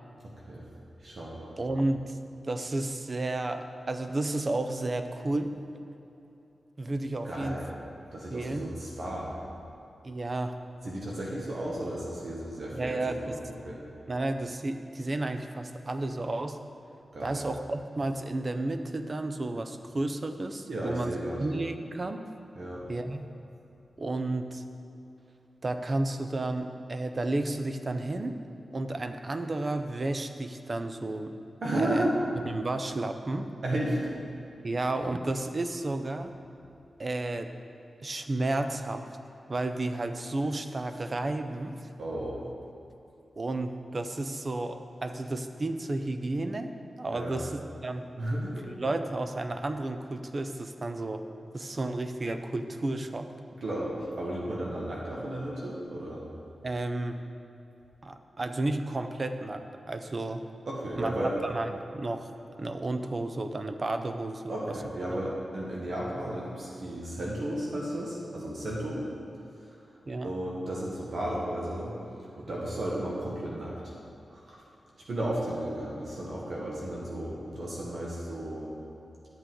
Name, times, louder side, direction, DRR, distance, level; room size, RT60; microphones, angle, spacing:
voice 1, 0.2-0.7 1.0-1.6 7.2-7.7 8.1-9.4 10.8-13.4 13.6-13.8 17.1-17.5 20.7-21.4 22.5-22.8 31.6-32.2 33.6-34.1 42.0-42.4 47.1-47.4 48.2-48.9 53.6-56.2 60.7-61.3 64.5-69.0 69.5-70.0 70.2-72.0 72.4-73.9 74.3-74.6 75.1-78.7, right 1 dB, 60° right, -5 dB, 1.5 m, -34 dB
voice 2, 1.6-2.2 2.4-5.5 6.8-7.6 8.3-8.7 10.0-10.6 12.7-13.4 14.1-16.6 17.2-22.2 22.9-23.2 24.0-24.6 25.6-28.4 28.7-31.3 31.8-32.1 32.5-33.5 34.6-36.3 37.0-37.5 38.0-39.1 39.5-41.8 43.4-46.7 47.0-48.0 48.6-51.2 51.5-53.3 56.6-57.2 58.0-60.4 61.0-61.1 61.4-61.7 61.9-62.3 62.6-64.7 65.1-65.2 70.1-70.3, right 2 dB, 35° right, 7 dB, 0.5 m, -32 dB
11.5 x 8.2 x 3.8 m, 2.9 s
wide cardioid pair, 135°, 0 cm